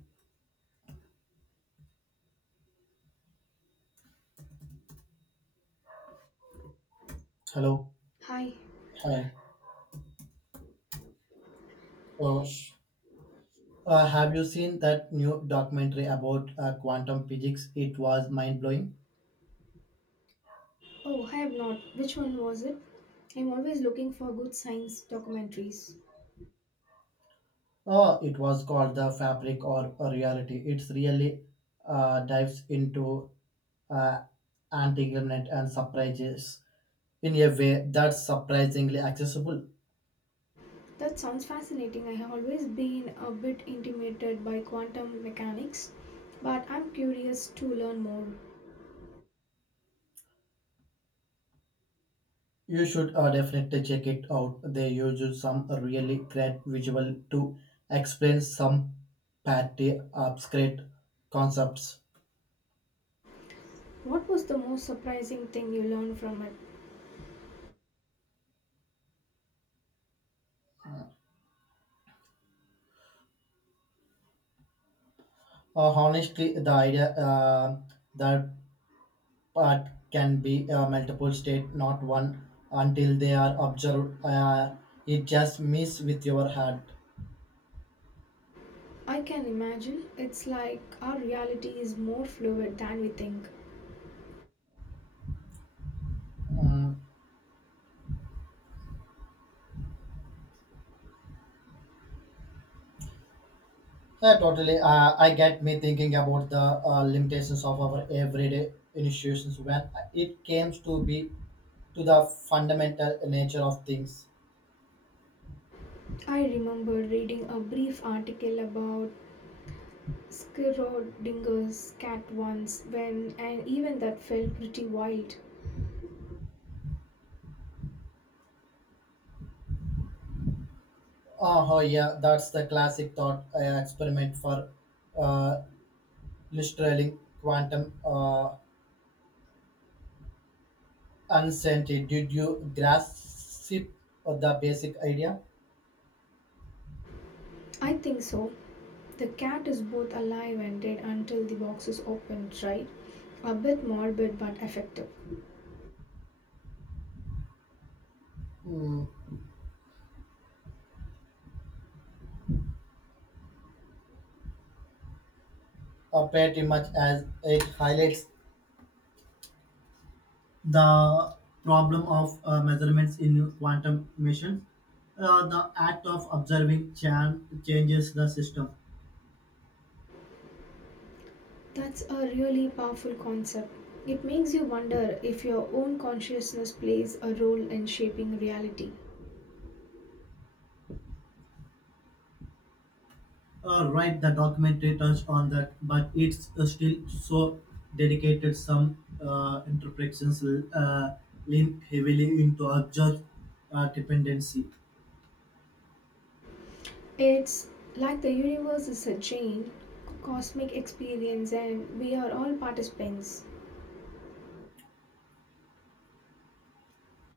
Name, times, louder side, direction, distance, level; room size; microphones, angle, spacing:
voice 1, 8.2-8.9 11.4-12.2 20.8-22.8 23.3-25.9 40.6-49.2 63.3-67.7 88.5-94.4 115.7-126.4 147.0-155.9 180.1-190.0 206.4-214.7, left 1 dB, 35° left, 0.9 m, -33 dB
voice 2, 9.0-9.3 12.2-12.7 13.9-18.9 27.9-31.4 31.8-33.2 33.9-34.2 34.7-36.5 37.2-39.6 52.7-57.5 57.9-58.9 59.4-60.8 61.3-61.9 70.8-71.0 75.7-77.8 78.1-78.5 79.5-82.4 82.7-84.7 85.1-86.8 96.0-96.2 96.5-97.0 104.2-108.7 108.9-111.3 111.9-114.1 126.8-126.9 129.9-130.0 130.4-130.5 131.4-134.6 135.1-135.6 136.5-137.1 137.4-138.5 141.3-143.1 143.7-143.8 144.2-145.4 158.6-159.0 162.5-162.6 166.1-168.2 170.6-171.3 171.6-174.6 175.2-177.4 177.6-178.7 193.6-197.5 197.9-198.9 199.2-201.1 201.5-203.2 203.7-204.6 210.3-210.4, equal, 30° right, 0.9 m, -26 dB
3.3 x 2.4 x 2.2 m
head